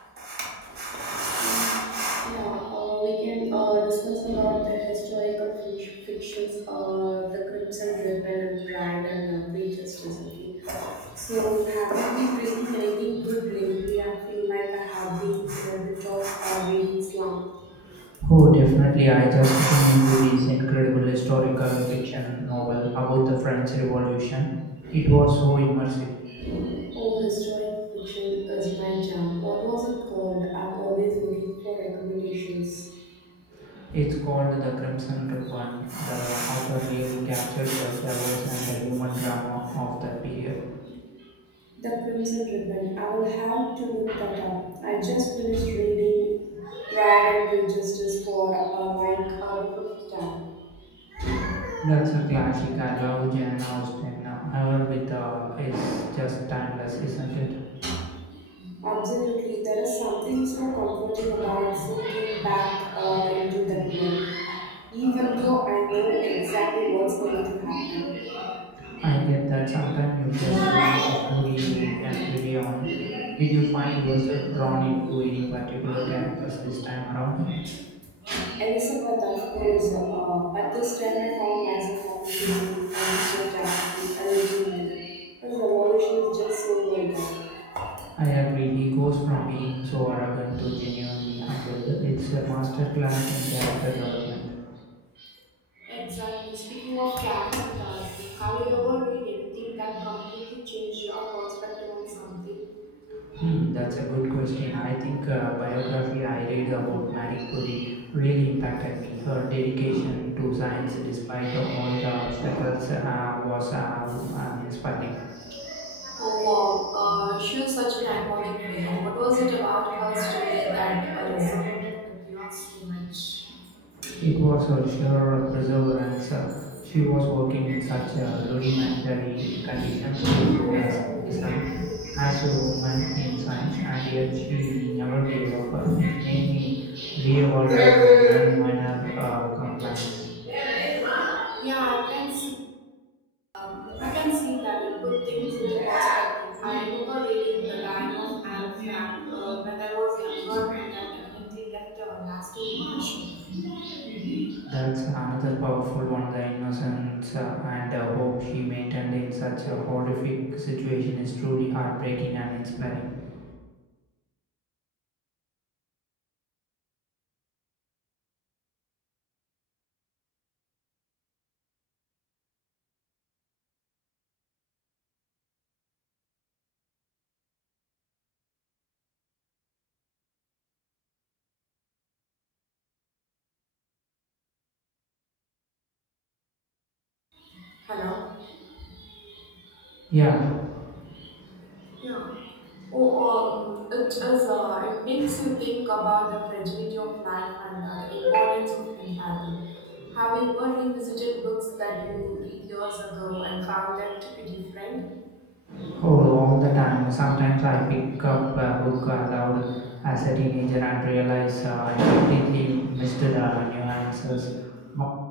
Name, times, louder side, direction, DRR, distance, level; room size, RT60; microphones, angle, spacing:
voice 1, 0.8-5.7 6.2-9.6 10.0-10.1 10.4-10.5 11.2-15.7 16.0-17.4 19.4-20.3 21.9-22.0 24.8-24.9 26.4-27.7 28.1-31.3 31.6-32.6 35.9-36.9 37.3-37.8 38.1-38.7 39.2-39.3 41.8-44.5 44.8-46.3 46.7-50.4 51.2-52.1 52.3-52.6 53.0-53.1 53.6-53.7 57.8-58.0 58.8-64.7 64.9-68.5 68.8-69.1 69.6-69.9 70.3-72.3 72.8-75.2 75.9-76.5 77.4-77.7 78.3-85.1 85.4-87.4 89.3-89.4 90.8-91.2 91.5-91.6 93.1-93.7 94.0-94.2 95.9-96.3 96.8-98.0 98.4-100.1 100.7-101.5 101.8-102.0 102.5-102.6 103.4-103.5 105.8-105.9 106.5-107.2 107.5-107.8 109.8-110.0 110.7-111.0 111.4-112.3 115.5-121.9 122.3-122.5 122.8-123.4 124.0-124.1 127.7-128.3 128.6-129.0 129.4-134.6 135.3-136.7 137.0-137.3 137.6-138.5 138.8-139.2 139.8-140.1 140.5-142.5 143.5-143.6 144.0-146.3 146.6-151.1 151.3-151.4 152.0-154.8 187.9-188.2 192.0-192.2 192.9-198.6 199.0-199.5 200.2-201.5 201.8-202.3 202.7-202.9 203.2-204.1 204.8-205.0 213.9-214.0, right 1 dB, 25° right, -5 dB, 0.9 m, -27 dB
voice 2, 17.8-24.5 24.9-26.1 33.5-40.8 51.4-57.6 68.8-71.0 71.3-77.8 88.2-94.8 103.1-115.3 123.9-131.0 131.2-131.6 132.1-140.7 154.7-163.5 190.1-192.2 192.6-192.9 197.9-198.2 199.1-200.2 201.9-202.2 205.7-215.0, right 2 dB, 75° right, -4 dB, 1.1 m, -25 dB
4.0 x 2.4 x 2.4 m, 1.2 s
cardioid pair, 115°, 39 cm